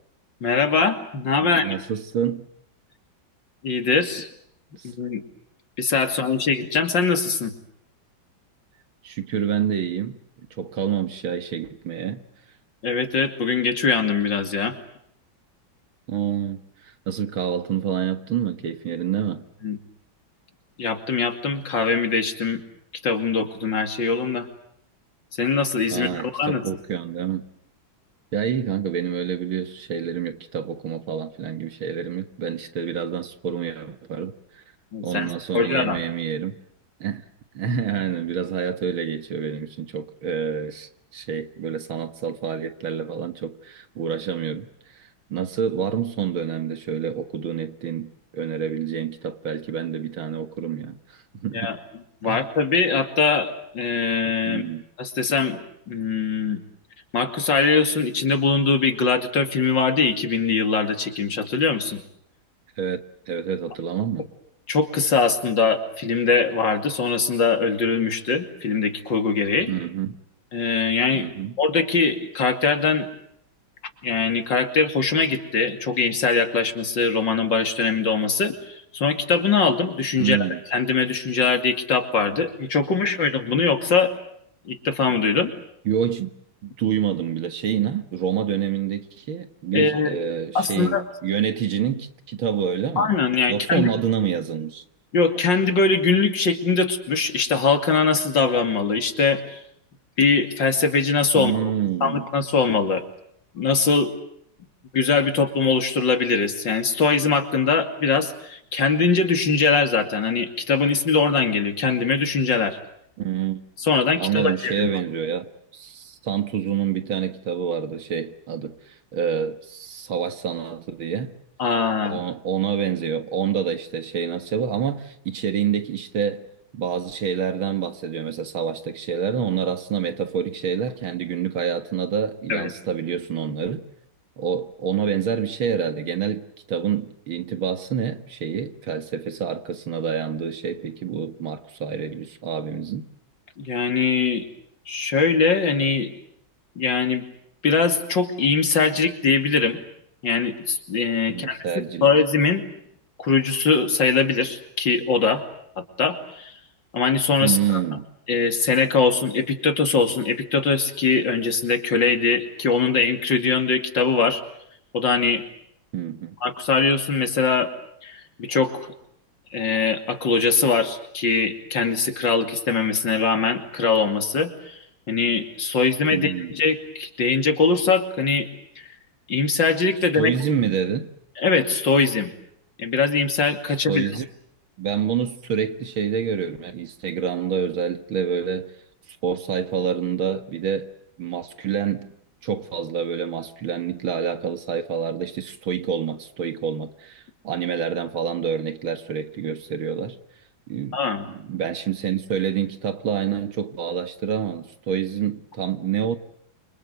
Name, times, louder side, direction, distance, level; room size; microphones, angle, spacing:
voice 1, 0.4-1.8 3.6-4.3 4.8-5.2 5.8-7.5 12.8-14.7 19.6-19.8 20.8-22.6 23.0-24.5 25.4-26.6 34.9-36.0 51.5-51.8 52.2-54.6 55.0-55.6 55.9-56.6 57.1-62.0 64.7-69.7 70.5-71.3 71.6-73.1 74.0-80.4 80.7-84.1 84.6-85.5 89.7-90.2 90.5-91.0 93.0-93.9 95.1-99.6 100.2-101.7 102.0-103.0 103.5-104.1 104.9-112.8 113.8-114.9 121.6-122.2 132.5-132.7 143.6-144.5 144.9-146.1 146.8-147.2 147.6-149.8 150.2-151.6 152.0-152.6 153.2-155.4 155.8-156.6 156.9-157.8 158.3-164.4 164.9-165.4 166.4-167.7 168.0-168.9 169.5-174.8 175.1-178.5 178.8-178.9 179.3-180.3 181.4-182.3 182.8-184.1 200.9-201.3, left 4 dB, 65° left, 3.3 m, -22 dB
voice 2, 1.4-2.5 4.8-4.9 9.0-12.2 16.1-16.6 17.1-19.4 25.9-27.4 28.3-34.3 35.0-36.6 37.0-37.2 37.5-44.7 45.3-48.1 48.3-51.0 51.4-51.7 52.2-52.4 54.5-54.8 62.8-63.0 63.3-64.3 69.7-70.2 71.1-71.5 80.2-80.6 85.9-86.3 86.6-93.1 93.5-94.8 101.3-102.3 113.2-113.6 114.2-118.8 119.1-121.3 122.1-126.5 126.7-133.9 134.4-143.0 151.3-152.1 157.4-158.1 165.9-166.4 176.1-176.5 180.1-181.1 183.9-184.3 184.8-188.7 189.2-190.9 191.2-192.1 192.4-200.2 200.7-201.0 201.3-206.2, right 8 dB, 90° right, 2.4 m, -27 dB
28.5 x 25.5 x 8.1 m
omnidirectional pair, 2.2 m